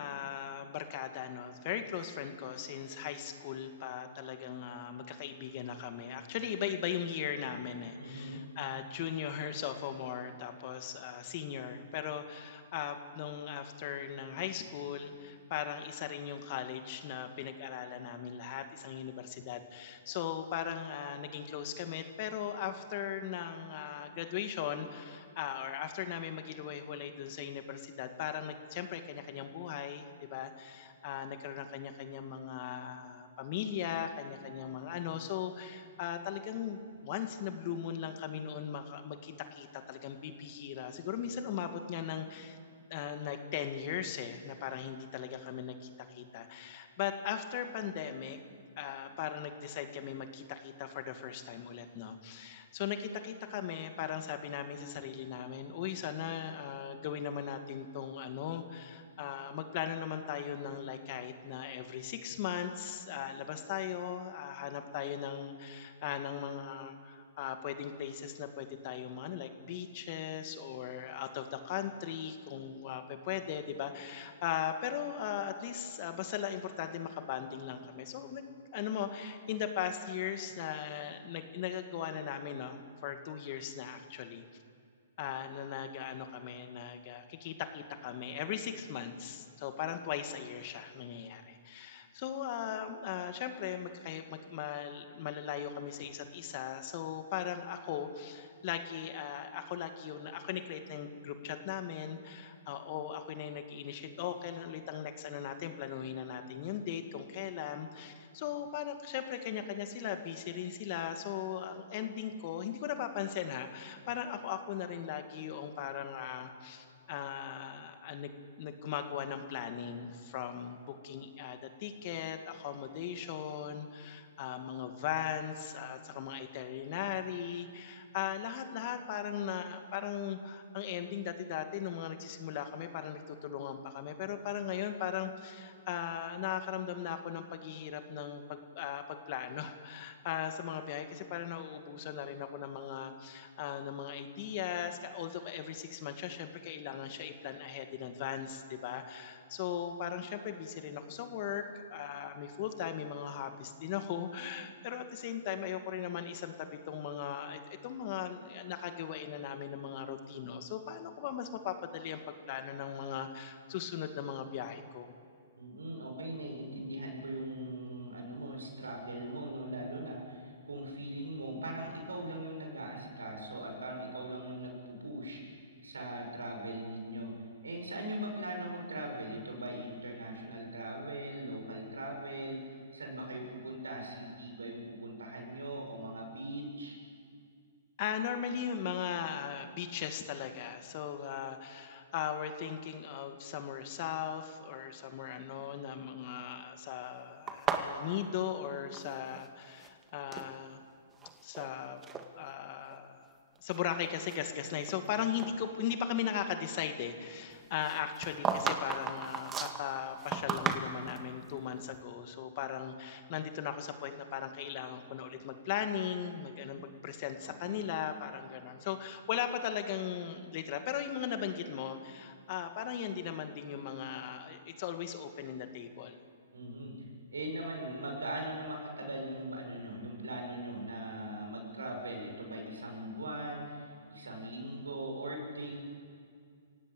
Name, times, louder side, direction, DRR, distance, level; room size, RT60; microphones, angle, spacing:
voice 1, 0.0-42.6 42.9-48.4 48.8-78.4 78.7-84.4 85.2-118.3 118.6-162.2 162.5-165.1 188.0-200.8 201.4-202.0 202.3-203.3 203.6-226.2, left 9 dB, 45° left, 7 dB, 2.3 m, -38 dB
voice 2, 7.9-8.4 165.6-177.4 177.6-187.0 217.4-217.9 226.5-227.0 227.3-235.8, right 1 dB, 85° right, 2 dB, 6.9 m, -40 dB
sound 1, 197.5-199.5 199.7-200.5 201.1-201.7 202.0-202.3 202.9-203.0 203.6-205.1 205.4-205.5 207.8-211.3, right 5 dB, 20° right, 1.9 m, -35 dB
29.5 x 17.0 x 8.8 m, 2.2 s
hypercardioid pair, 130°, 0 cm